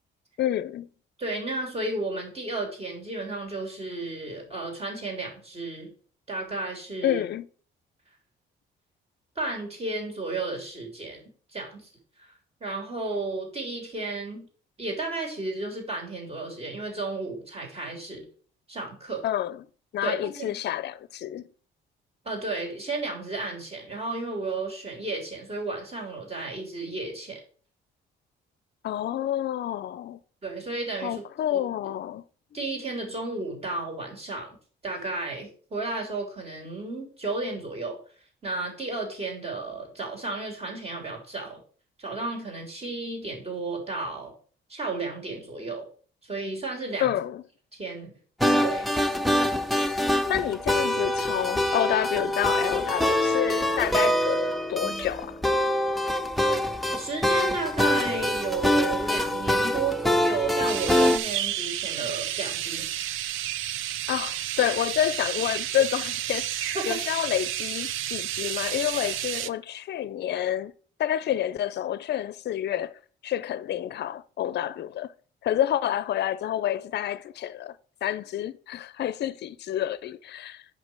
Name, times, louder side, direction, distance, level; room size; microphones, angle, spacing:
voice 1, 0.4-0.9 7.0-7.5 19.2-19.6 19.9-21.5 28.8-30.2 31.0-32.2 47.0-47.4 50.3-55.4 64.1-70.7 71.0-75.1 75.4-77.8 78.0-80.6, left 11 dB, 60° left, 0.5 m, -29 dB
voice 2, 1.2-5.9 6.3-7.2 9.4-11.9 12.2-12.3 12.6-14.5 14.8-18.3 18.7-19.3 20.0-20.6 22.3-27.4 30.4-31.2 31.5-31.6 32.5-34.6 34.8-38.0 38.4-41.6 42.0-44.3 44.7-45.9 46.2-47.1 47.7-48.1 48.6-48.8 56.9-62.9 66.7-67.0, right 3 dB, 30° right, 3.3 m, -33 dB
sound 1, 48.4-61.2, left 1 dB, ahead, 0.6 m, -25 dB
sound 2, 60.7-69.5, right 12 dB, 80° right, 0.4 m, -31 dB
5.6 x 5.1 x 6.2 m
cardioid pair, 90°, 20 cm